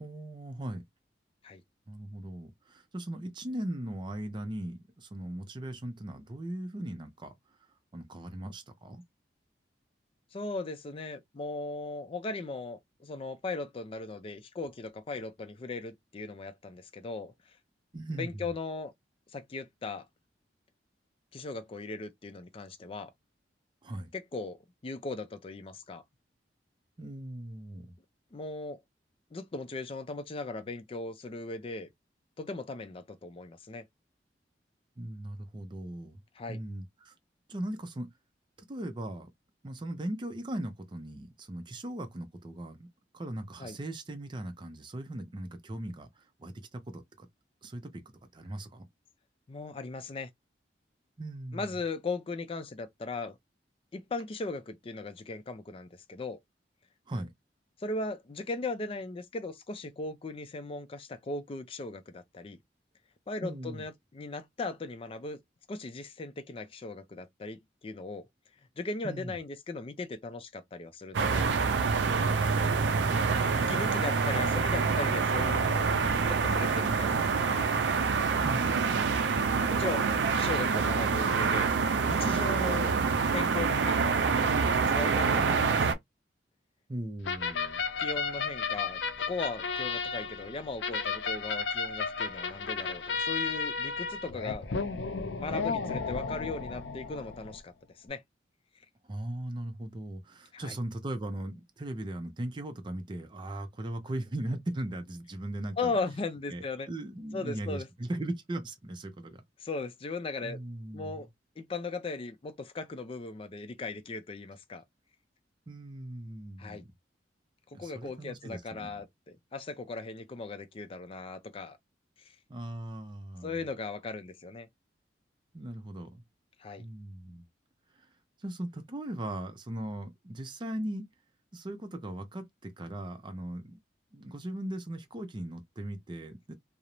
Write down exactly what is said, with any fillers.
ああ、はい。はい。なるほど。じゃあ、そのいちねんの間に、そのモチベーションってのはどういう風になんか、あの、変わりましたか？そうですね。もう他にも、そのパイロットになるので、飛行機とかパイロットに触れるっていうのもやったんですけど、う勉強ん。のさっき言った気象学を入れるっていうのに関しては、はい。結構有効だったと言いますか、おお。もうずっとモチベーションを保ちながら勉強をする上で、とてもためになったと思いますね。うん、なるほど。はい。うん。じゃあ何かその、例えば、まあ、その勉強以外のことに、その気象学のことがからなんか派はい。生してみたいな感じで、そういう風に何か興味が湧いてきたことってか、そういうトピックとかってありますか？もうありますね。うまん。ず航空に関してだったら、一般気象学っていうのが受験科目なんですけど、はい。それは受験では出ないんですけど、少し航空に専門化した航空気象学だったり、パイおお。ロットのやになった後に学ぶ少し実践的な気象学だったりっていうのを、受験には出なうん。いんですけど、見てて楽しかったりはするので、息抜きだったらそれでもありですよっていうのをちょっと触れてみたり、うん。もちろん気象学を学ぶ上で、日常の天候の変化っていうのも必要になってくるんですね。おお。気温の変化、ここは気温が高いけど、山を越えた向こう側は気温が低いのはなんでだろうとか、そういう理屈とかが学ぶにつれて分かるようになっていくのも楽しかったですね。ああ、なるほど。じゃあ、はい。その、例えば、あの、テレビで、あの、天気予報とか見て、ああ、これはこういう風になってるんだって、自分でなんか、そうなんですね、よね。うそうでニヤニヤしすそうです。てできますよね、そういうことが。そうです。自分の中うーで、ん。もう一般の方よりもっと深くの部分まで理解できると言いますか。うーはい。ん。ここがそれ楽し高気圧だかいですよね。らって、明日ここら辺に雲ができるだろうなとか、そういうのああ、が分かるんですよね。なるほど。うーはい。ん。じゃあ、その、例えば、その、実際にそういうことが分かってから、あの、ご自分でその飛行機に乗ってみて、で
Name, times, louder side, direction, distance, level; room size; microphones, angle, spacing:
voice 1, 0.0-0.8 1.9-7.3 7.9-9.0 17.9-18.4 23.8-24.1 27.0-27.9 35.0-36.2 36.5-37.1 37.5-38.1 38.7-39.3 39.6-42.9 43.1-47.3 47.6-48.0 48.3-48.9 51.2-51.7 57.1-57.3 63.4-63.8 69.0-69.4 78.4-78.8 86.9-87.8 99.1-105.9 106.5-109.4 110.4-111.2 115.7-116.9 117.7-119.0 122.5-123.5 125.5-126.2 126.8-127.4 128.4-131.1 131.5-133.8 134.1-136.5, right 1 dB, 25° right, 0.5 m, -38 dB
voice 2, 10.3-17.3 18.2-18.9 19.3-20.1 21.3-23.1 24.1-26.0 28.3-28.8 29.3-31.9 32.4-33.9 36.4-36.6 43.6-43.8 49.5-50.3 51.5-53.4 53.9-56.4 57.8-62.6 63.3-65.4 65.7-68.3 68.8-71.5 73.5-77.6 79.2-81.7 82.0-82.9 83.3-86.0 88.0-94.6 95.4-98.2 100.5-100.8 105.8-106.9 107.3-107.9 109.6-110.6 110.9-111.3 111.6-114.8 116.6-116.8 117.7-121.8 122.2-122.4 123.4-124.7 126.6-126.8, left 3 dB, 30° left, 0.4 m, -38 dB
sound 1, 71.1-85.9, right 5 dB, 85° right, 0.4 m, -26 dB
sound 2, 87.2-97.6, left 5 dB, 90° left, 0.5 m, -33 dB
2.5 x 2.0 x 2.9 m
head